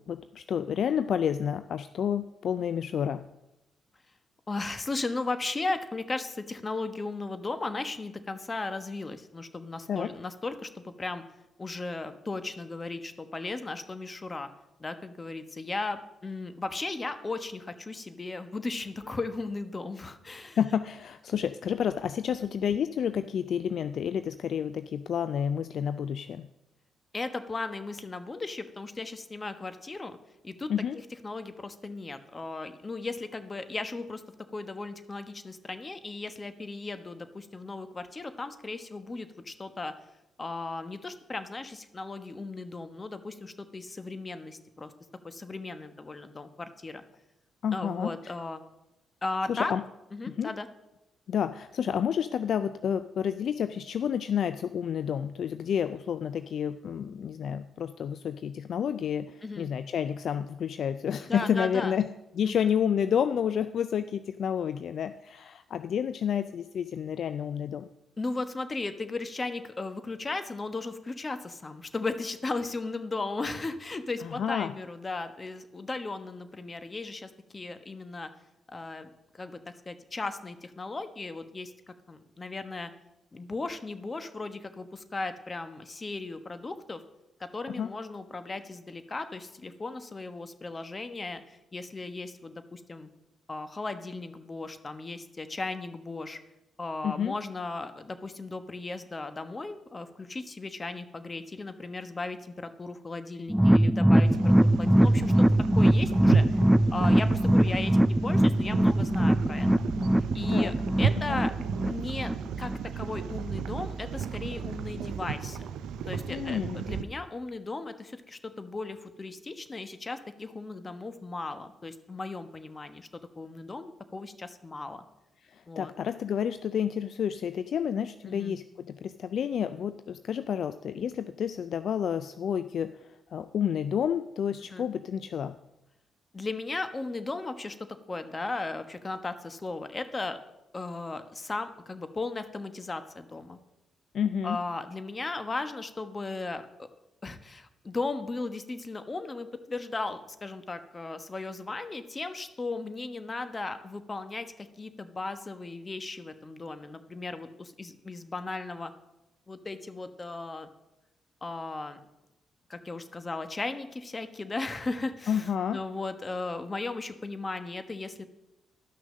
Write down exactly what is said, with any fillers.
Вот что реально полезно, а что полная мишура? Ох, слушай, ну вообще, как мне кажется, технология умного дома, она еще не до конца развилась. Ну, чтобы настоль Так. настолько, чтобы прям уже точно говорить, что полезно, а что мишура, да, как говорится. Я, м, вообще, я очень хочу себе в будущем такой умный дом. Слушай, скажи, пожалуйста, а сейчас у тебя есть уже какие-то элементы или это скорее вот такие планы, мысли на будущее? Это планы и мысли на будущее, потому что я сейчас снимаю квартиру, и тут таких Мгм. технологий просто нет. А, ну, если как бы я живу просто в такой довольно технологичной стране, и если я перееду, допустим, в новую квартиру, там, скорее всего, будет вот что-то, а, не то, что прям, знаешь, из технологий умный дом, но, допустим, что-то из современности, просто с такой современный довольно дом, квартира. А, Ага. вот. А, а Слушай, так, а мгм, мгм. да-да. Да. Слушай, а можешь тогда вот, э, разделить вообще, с чего начинается умный дом? То есть где, условно, такие, м, не знаю, просто высокие технологии, не Мгм. знаю, чайник сам включается, это, Да-да-да. наверное, еще не умный дом, но уже высокие технологии, да? А где начинается действительно реально умный дом? Ну вот смотри, ты говоришь, чайник, э, выключается, но он должен включаться сам, чтобы это считалось умным домом. То есть по Ага. таймеру, да, то есть удаленно, например. Есть же сейчас такие именно, а, как бы так сказать, частные технологии. Вот есть, как там, наверное, Bosch, не Bosch, вроде как выпускает прям серию продуктов, которыми Ага. можно управлять издалека, то есть с телефона своего, с приложения. Если есть вот, допустим, а, холодильник Bosch, там есть э, чайник Bosch, а, Мгм. можно, допустим, до приезда домой, а, включить себе чайник, погреть или, например, сбавить температуру в холодильнике или добавить температуру в холодильнике. Ну, в общем, что-то такое есть уже. А, я просто говорю, я этим не пользуюсь, но я много знаю про это. И Так. это не как таковой умный дом, это скорее умные девайсы. То есть э, э, для М. меня умный дом это все-таки что-то более футуристичное, и сейчас таких умных домов мало. То есть в моем понимании, что такое умный дом, такого сейчас мало. Так, Вот. а раз ты говоришь, что ты интересуешься этой темой, значит, у тебя Мгм. есть какое-то представление. Вот э, скажи, пожалуйста, если бы ты создавала свой э, умный дом, то с чего Мгм. бы ты начала? Для меня умный дом вообще что такое, да, вообще коннотация слова? Это э, сам, как бы полная автоматизация дома. Мгм. А, для меня важно, чтобы э, дом был действительно умным и подтверждал, скажем так, свое звание тем, что мне не надо выполнять какие-то базовые вещи в этом доме. Например, вот ус- из, из банального вот эти вот а, а, как я уже сказала, чайники всякие, да. Ага. Ну вот, э, в моем еще понимании это если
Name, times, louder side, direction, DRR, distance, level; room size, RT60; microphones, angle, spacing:
voice 1, 0.1-3.2 9.9-10.1 20.6-26.5 30.7-31.0 47.6-48.1 49.5-49.8 50.3-50.5 51.3-62.1 62.4-67.9 74.4-74.7 87.8-87.9 97.0-97.3 110.5-110.7 111.3-111.4 116.3-116.8 125.5-132.9 133.3-135.5 144.1-144.6 165.3-165.8, left 8 dB, 65° left, 12 dB, 0.3 m, -30 dB
voice 2, 4.5-11.2 11.6-14.5 14.8-20.6 27.1-30.2 30.4-30.7 31.2-34.2 34.5-39.9 40.4-44.9 45.2-47.0 47.7-48.6 49.2-49.7 50.1-50.7 59.4-59.7 61.3-62.0 62.4-62.7 68.2-78.3 78.7-81.7 82.1-82.9 83.3-87.0 87.4-93.1 93.5-96.4 96.8-105.5 105.7-106.6 106.9-109.7 110.3-111.5 111.8-112.3 112.6-115.7 116.1-125.0 125.7-125.9 128.2-128.6 134.7-134.9 136.3-140.4 140.7-143.6 144.4-146.9 147.2-158.9 159.5-160.7 161.4-162.0 162.7-168.3, left 3 dB, 35° left, 10 dB, 1.2 m, -36 dB
sound 1, 103.5-112.8 113.1-113.2 113.6-113.7, right 1 dB, 5° right, 0.4 m, -22 dB
sound 2, 104.3-117.0, right 7 dB, 75° right, 0.5 m, -34 dB
12.0 x 6.2 x 6.4 m, 0.94 s
hypercardioid pair, 45°, 0 cm